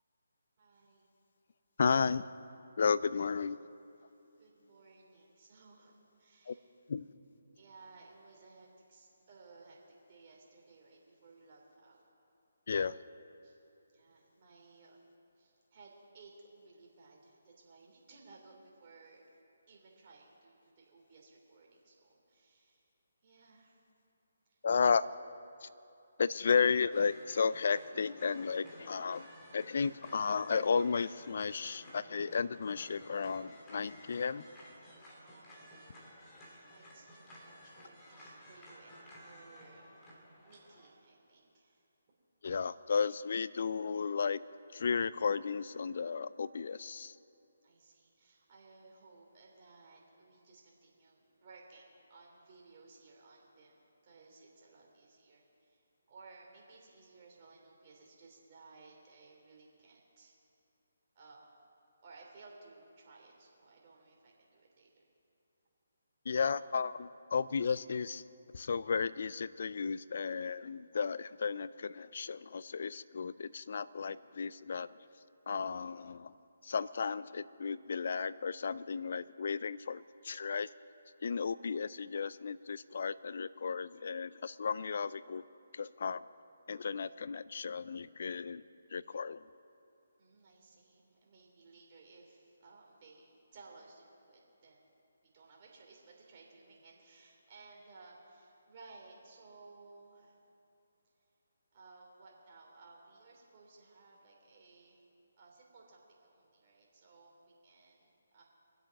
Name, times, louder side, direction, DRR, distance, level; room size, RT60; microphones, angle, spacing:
voice 1, 0.6-1.1 4.0-4.1 4.4-6.7 7.5-12.0 13.4-13.6 13.9-15.0 15.4-19.2 19.7-22.9 23.2-23.8 24.4-24.9 35.2-36.1 36.7-39.8 40.4-41.9 47.6-60.4 61.1-61.5 62.0-65.0 66.3-66.5 90.2-94.9 95.2-100.4 101.7-105.0 105.4-108.4, right 3 dB, 40° right, -2 dB, 3.2 m, -59 dB
voice 2, 1.8-2.3 2.8-3.6 6.5-6.6 6.9-7.0 12.7-13.0 24.6-25.0 25.6-25.7 26.2-34.4 42.4-44.4 44.7-47.1 66.3-68.2 68.5-74.9 75.5-76.3 76.6-80.7 81.2-85.4 85.7-86.2 86.7-88.6 88.9-89.4, left 5 dB, 60° left, 17 dB, 0.4 m, -33 dB
sound 1, 26.9-40.9, equal, 15° left, 2.6 m, -55 dB
23.0 x 7.9 x 5.9 m, 3.0 s
figure-of-eight pair, 155°, 0 cm